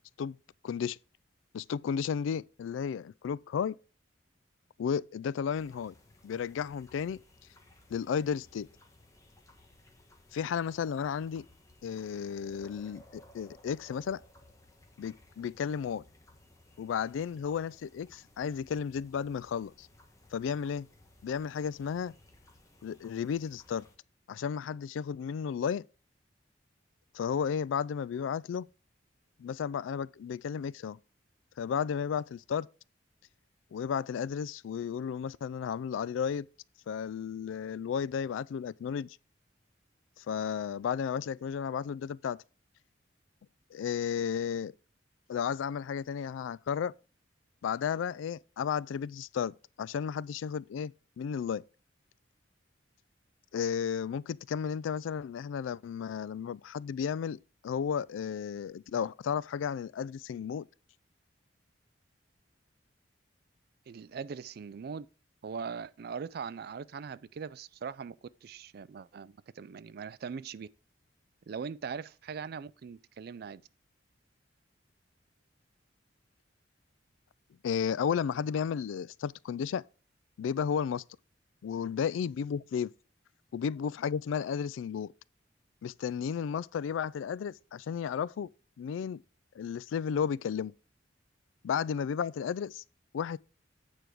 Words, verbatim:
ستوب كونديشن. الستوب كونديشن دي اللي هي الكلوك هاي والداتا لاين هاي، بيرجعهم تاني للايدل ستيت. في حاله مثلا لو انا عندي اكس مثلا بيكلم واي، وبعدين هو نفس الاكس عايز يكلم زد بعد ما يخلص، فبيعمل ايه؟ بيعمل حاجه اسمها ريبيتد ستارت عشان ما حدش ياخد منه اللاين. فهو ايه بعد ما بيبعت له مثلا انا بيكلم اكس اهو، فبعد ما يبعت الستارت ويبعت الادرس ويقول له مثلا انا هعمل له عليه رايت، فالواي ده يبعت له الاكنولج. فبعد ما يبعت لي الاكنولج انا هبعت له الداتا بتاعتي. إيه لو عايز اعمل حاجه تانية هكرر بعدها بقى ايه ابعت ريبيت ستارت عشان ما حدش ياخد ايه مني اللاين. إيه ممكن تكمل انت مثلا. احنا لما لما حد بيعمل هو إيه لو تعرف حاجه عن الادريسنج مود. الادريسنج مود هو انا قريت عن قريت عنها قبل كده، بس بصراحه ما كنتش ما ما كتب يعني ما اهتمتش بيها. لو انت عارف حاجه عنها ممكن تكلمنا عادي. إيه اول لما حد بيعمل ستارت كونديشن بيبقى هو الماستر، والباقي بيبقوا سليف، وبيبقوا في حاجه اسمها الادريسنج مود مستنيين الماستر يبعت الادرس عشان يعرفوا مين السليف اللي هو بيكلمه. بعد ما بيبعت الادرس واحد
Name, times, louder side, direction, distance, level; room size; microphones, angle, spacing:
voice 1, 0.6-1.0 1.5-3.8 4.8-5.9 6.2-7.2 7.9-8.7 10.3-11.4 11.8-14.2 15.0-16.0 16.8-19.9 20.3-20.9 21.2-22.1 22.8-23.9 24.3-25.9 27.1-28.7 29.4-31.0 31.6-32.7 33.7-36.5 36.9-39.2 40.2-42.4 43.7-44.7 45.3-46.9 47.6-51.6 53.5-60.7 77.6-79.8 80.4-81.0 81.6-82.9 83.5-85.1 85.8-88.5 88.8-89.2 89.6-90.7 91.6-92.8 93.1-93.4, left 7 dB, 85° left, 0.3 m, -33 dB
sound 1, 5.5-24.0, left 1 dB, 15° left, 1.3 m, -59 dB
voice 2, 63.9-65.1 65.4-70.7 71.5-73.6, right 6 dB, 55° right, 0.4 m, -41 dB
9.0 x 4.6 x 4.9 m
head